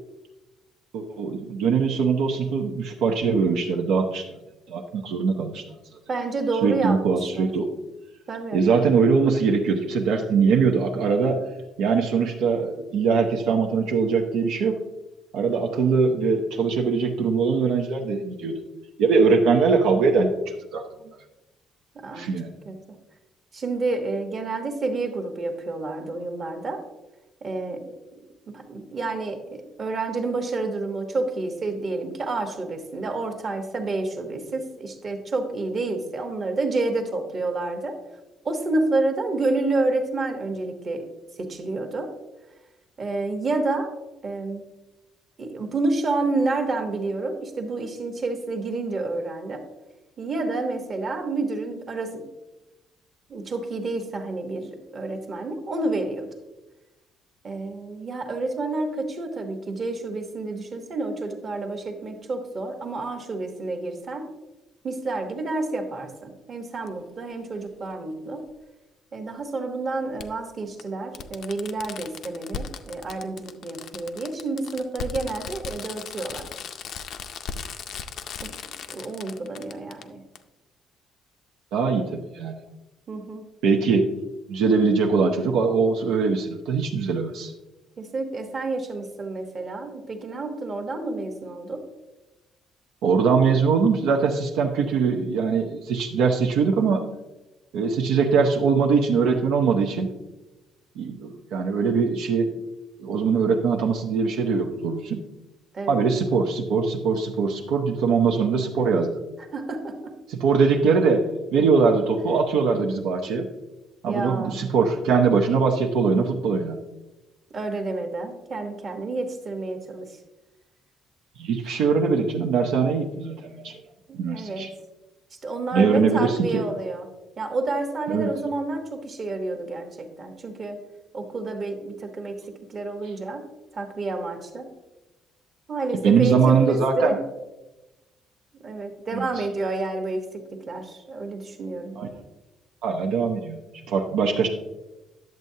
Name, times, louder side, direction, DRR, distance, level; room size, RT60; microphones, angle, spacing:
voice 1, 0.9-4.4 4.7-5.6 6.6-7.7 8.5-11.5 11.8-14.8 15.3-18.6 19.0-20.3 20.7-20.8 22.1-22.5 81.7-82.5 83.6-84.1 84.5-87.5 93.0-97.0 97.7-100.1 101.0-102.5 103.0-105.2 105.9-109.2 110.3-113.5 114.0-116.8 121.4-123.8 124.1-124.7 125.7-126.6 128.1-128.3 136.0-137.2 139.1-139.4 141.9-142.1 142.8-143.6 143.9-144.5, right 5 dB, 90° right, 2 dB, 0.7 m, -22 dB
voice 2, 6.1-7.5 8.3-8.6 21.9-22.3 22.6-22.8 23.5-26.8 27.4-27.9 28.5-37.9 38.4-41.0 41.4-42.1 43.0-43.9 44.2-44.7 45.4-49.6 50.2-52.3 53.3-56.3 57.4-64.3 64.8-68.4 69.1-76.5 78.6-80.2 83.1-83.4 88.0-91.8 105.7-106.0 109.5-110.1 114.1-114.6 117.5-120.1 124.1-124.7 125.4-127.1 127.4-130.8 131.1-132.4 132.7-133.5 133.7-134.7 135.7-137.2 138.6-142.0, right 3 dB, 30° right, 5 dB, 1.0 m, -29 dB
Fireworks, 66.9-67.0 68.5-68.6 70.2-70.3 70.8-70.9 71.1-80.0 80.3-80.4, left 7 dB, 55° left, 0.5 m, -37 dB
10.5 x 7.6 x 2.7 m, 1.1 s
cardioid pair, 160°, 0 cm